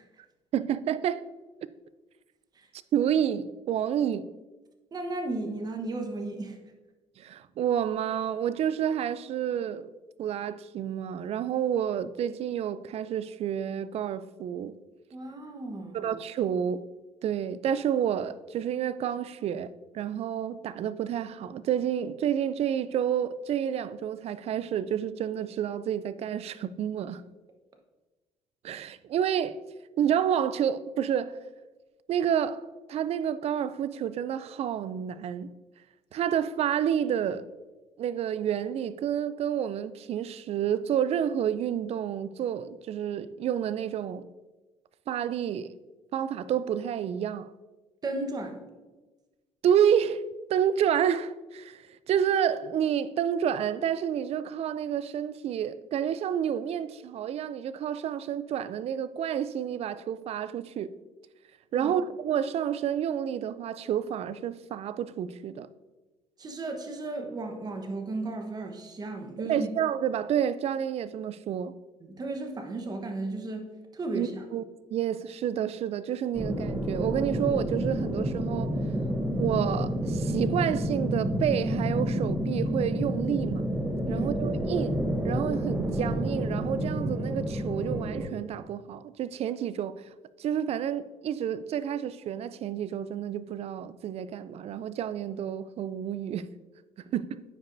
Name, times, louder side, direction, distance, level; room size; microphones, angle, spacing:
voice 1, 0.5-1.2 2.9-4.3 7.2-9.9 10.2-14.7 15.9-16.8 17.2-27.2 28.6-29.6 30.0-31.4 32.1-35.5 36.1-37.4 38.0-44.2 45.1-45.7 46.1-47.5 49.6-60.9 61.7-65.7 69.5-71.7 74.1-74.6 74.9-78.7 79.4-83.7 84.1-85.0 85.2-90.0 90.4-96.4 97.0-97.4, right 9 dB, 50° right, 0.4 m, -29 dB
voice 2, 4.9-6.6 15.1-16.0 48.0-48.6 61.7-61.9 66.4-69.7 72.0-73.6 73.9-74.3 84.1-84.3, right 2 dB, 30° right, 1.1 m, -34 dB
sound 1, 76.3-88.3, equal, 10° right, 0.8 m, -29 dB
9.2 x 5.3 x 2.6 m
cardioid pair, 110°, 13 cm